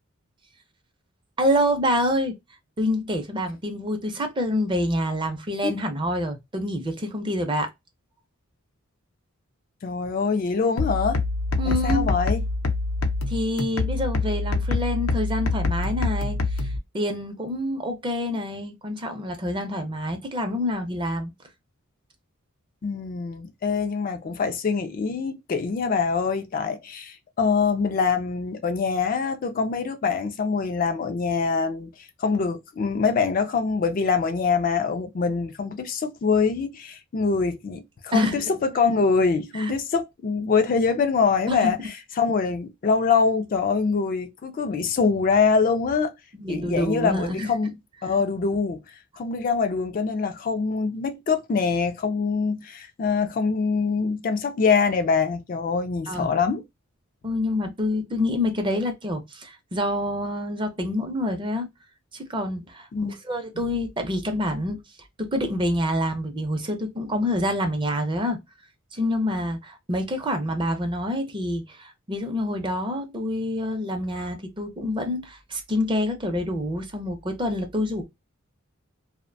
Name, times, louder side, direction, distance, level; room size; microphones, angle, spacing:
voice 1, 1.4-2.3 2.8-7.7 11.6-12.1 13.3-21.3 38.1-38.4 39.5-39.7 41.5-41.7 46.3-47.5 56.1-56.3 57.2-61.7 62.1-64.8 65.2-68.4 68.9-78.0, left 1 dB, 25° right, 0.5 m, -27 dB
voice 2, 9.8-11.2 11.7-12.4 22.8-31.9 32.2-41.9 42.2-46.1 46.5-47.7 48.0-48.8 49.2-56.6 62.9-63.2, left 5 dB, 40° left, 0.3 m, -24 dB
sound 1, 10.8-16.8, left 3 dB, 85° left, 0.6 m, -25 dB
2.5 x 2.1 x 2.5 m
head